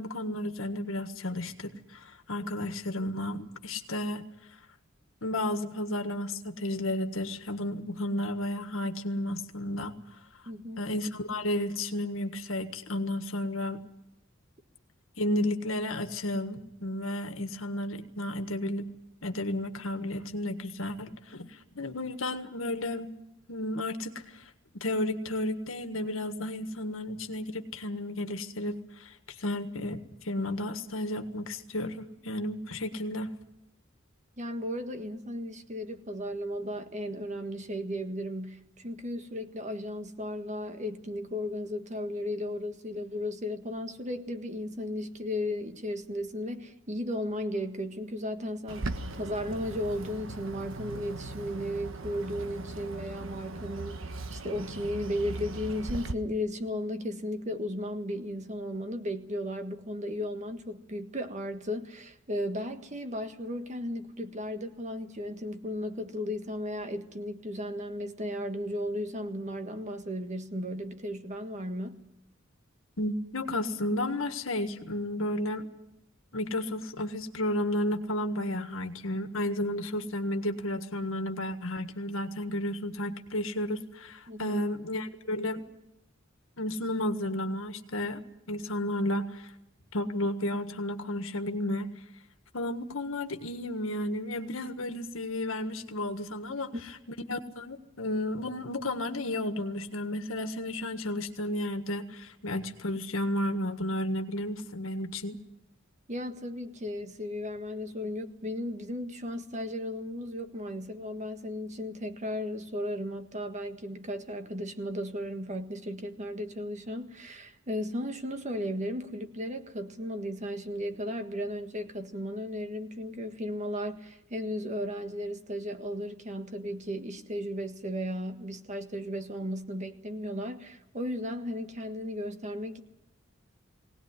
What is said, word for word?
Bu konular üzerinde biraz çalıştık arkadaşlarımla. İşte bazı pazarlama stratejileridir. Ya bu, bu konulara bayağı hakimim aslında. Hı hı. Ee, İnsanlarla iletişimim yüksek. Ondan sonra yeniliklere açığım ve insanları ikna edebil edebilme kabiliyetim de güzel. Hani bu yüzden böyle hmm, artık teorik teorik değil de biraz daha insanların içine girip kendimi geliştirip güzel bir firmada staj yapmak istiyorum. Yani bu şekilde. Yani bu arada insan ilişkileri pazarlamada en önemli şey diyebilirim. Çünkü sürekli ajanslarla, etkinlik organizatörleriyle, orasıyla, burasıyla falan sürekli bir insan ilişkileri içerisindesin ve iyi de olman gerekiyor. Çünkü zaten sen pazarlamacı olduğun için, markanın iletişimini kurduğun için veya markanın işte o kimliğini belirlediğin için senin iletişim alanında kesinlikle uzman bir insan olmanı bekliyorlar. Bu konuda iyi olman çok büyük bir artı. Ee, belki başvururken hani kulüplerde falan hiç yönetim kuruluna katıldıysan veya etkinlik düzenlenmesine yardımcı olduysan bunlardan bahsedebilirsin. Böyle bir tecrüben var mı? Yok aslında ama şey böyle Microsoft Office programlarına falan bayağı hakimim. Aynı zamanda sosyal medya platformlarına bayağı hakimim. Zaten görüyorsun takipleşiyoruz. Hı Ee, hı. Yani böyle sunum hazırlama, işte insanlarla toplu bir ortamda konuşabilme falan bu konularda iyiyim yani. Ya biraz böyle C V vermiş gibi oldu sana ama biliyorsun e, bu, bu konularda iyi olduğunu düşünüyorum. Mesela senin şu an çalıştığın yerde bir açık pozisyon var mı? Bunu öğrenebilir misin benim için? Ya tabii ki C V vermende sorun yok. Benim bizim şu an stajyer alımımız yok maalesef ama ben senin için tekrar sorarım. Hatta belki birkaç arkadaşıma da sorarım farklı şirketlerde çalışan. Ee, sana şunu söyleyebilirim. Kulüplere katılmadıysan şimdiye kadar bir an önce katılmanı öneririm. Çünkü firmalar henüz öğrencileri staja alırken tabii ki iş tecrübesi veya bir staj tecrübesi olmasını beklemiyorlar. O yüzden hani kendini göstermek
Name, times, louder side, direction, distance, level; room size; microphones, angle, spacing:
voice 1, 0.0-4.2 5.2-9.9 10.8-13.8 15.2-18.9 19.2-21.5 21.7-23.1 23.5-24.4 24.7-29.1 29.4-33.3 73.0-75.7 76.3-85.6 86.6-88.2 88.5-89.4 89.9-91.9 92.5-96.7 97.3-105.4, left 1 dB, 80° left, 1.7 m, -32 dB
voice 2, 10.4-10.8 34.4-72.1 84.3-84.6 96.5-96.8 106.1-132.8, left 1 dB, 35° right, 1.6 m, -35 dB
Bird, 48.7-56.1, right 2 dB, 75° right, 1.3 m, -39 dB
20.5 x 18.5 x 9.8 m
head